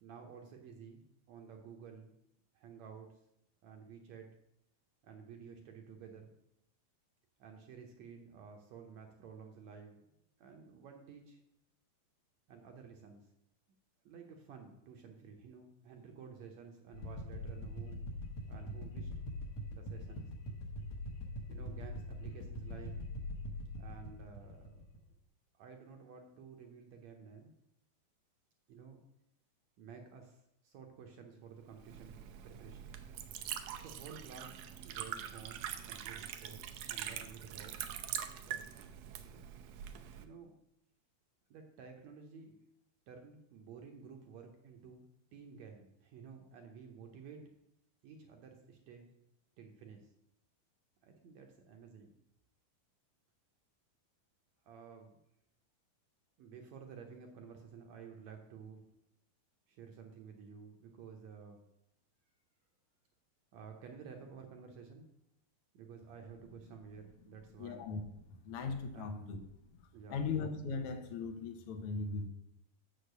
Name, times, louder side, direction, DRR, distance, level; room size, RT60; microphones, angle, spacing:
voice 1, 0.0-2.1 2.5-3.2 3.6-4.3 5.0-6.3 7.4-10.1 10.4-11.4 12.5-13.3 14.0-18.0 18.5-19.1 19.7-20.3 21.5-22.9 23.8-24.9 25.6-27.5 28.7-29.0 29.8-33.0 33.8-37.8 38.4-38.6 39.3-39.5 40.2-40.6 41.5-42.6 43.1-45.0 45.3-47.4 48.0-49.1 49.6-50.1 51.0-52.1 54.7-55.1 56.4-58.8 59.7-61.6 63.5-65.0 65.7-67.9 68.9-69.3 69.9-70.3, right 6 dB, 70° right, 3 dB, 1.7 m, -53 dB
sound 1, 16.9-25.1, left 1 dB, 65° left, 1.7 m, -43 dB
Liquid, 31.7-40.2, right 10 dB, 90° right, 1.5 m, -44 dB
voice 2, 67.6-68.0 68.3-69.4 69.7-69.8 70.1-72.3, left 4 dB, 80° left, 5 dB, 1.3 m, -38 dB
7.0 x 6.5 x 6.6 m, 0.79 s
omnidirectional pair, 4.0 m